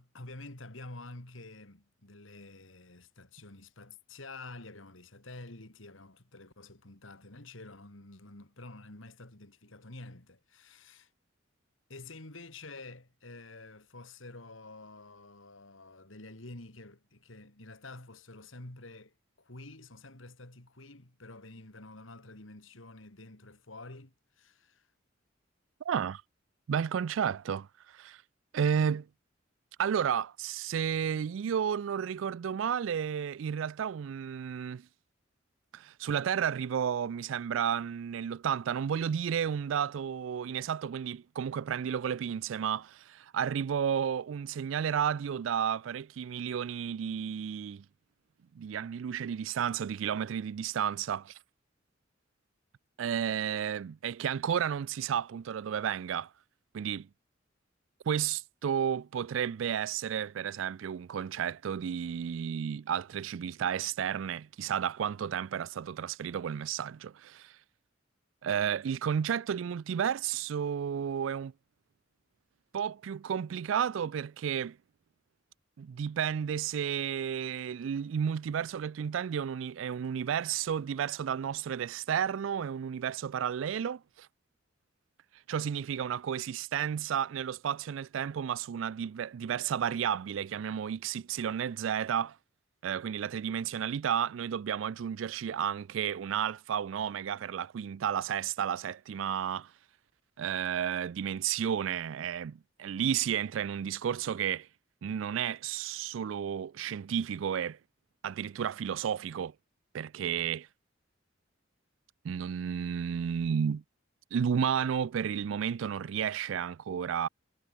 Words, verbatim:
Ovviamente abbiamo anche delle stazioni spaziali, abbiamo dei satelliti, abbiamo tutte le cose puntate nel cielo, non- non- però non è mai stato identificato niente. E se invece eh, fossero degli alieni che, che in realtà fossero sempre qui, sono sempre stati qui, però venivano da un'altra dimensione dentro e fuori? Ah, bel concetto. Eh, allora, se io non ricordo male, in realtà un... sulla Terra arrivo, mi sembra, nell'ottanta. Non voglio dire un dato inesatto, quindi comunque prendilo con le pinze, ma arrivo un segnale radio da parecchi milioni di, di anni luce di distanza o di chilometri di distanza. Eh, e che ancora non si sa appunto da dove venga. Quindi questo potrebbe essere, per esempio, un concetto di altre civiltà esterne, chissà da quanto tempo era stato trasferito quel messaggio. Eh, il concetto di multiverso è un po' più complicato perché dipende se il il multiverso che tu intendi è un, uni- è un universo diverso dal nostro ed esterno, è un universo parallelo. Ciò significa una coesistenza nello spazio e nel tempo, ma su una div- diversa variabile, chiamiamo X, Y e Z, eh, quindi la tridimensionalità. Noi dobbiamo aggiungerci anche un alfa, un omega per la quinta, la sesta, la settima, eh, dimensione. E lì si entra in un discorso che non è solo scientifico, è addirittura filosofico, perché non- l'umano per il momento non riesce ancora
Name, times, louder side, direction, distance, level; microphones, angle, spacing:
voice 1, 0.0-11.1 11.9-24.9 93.7-93.9, left 2 dB, 85° left, 3.0 m, -49 dB
voice 2, 25.8-26.2 26.7-28.2 28.5-29.1 29.8-34.9 35.7-47.8 48.6-51.4 53.0-56.3 56.7-57.1 58.1-67.6 68.4-71.5 72.7-74.8 75.8-84.3 85.5-92.4 92.8-99.7 100.4-104.7 105.0-107.8 108.2-109.5 109.9-110.7 112.2-113.8 114.3-117.3, right 8 dB, 75° right, 0.4 m, -32 dB
head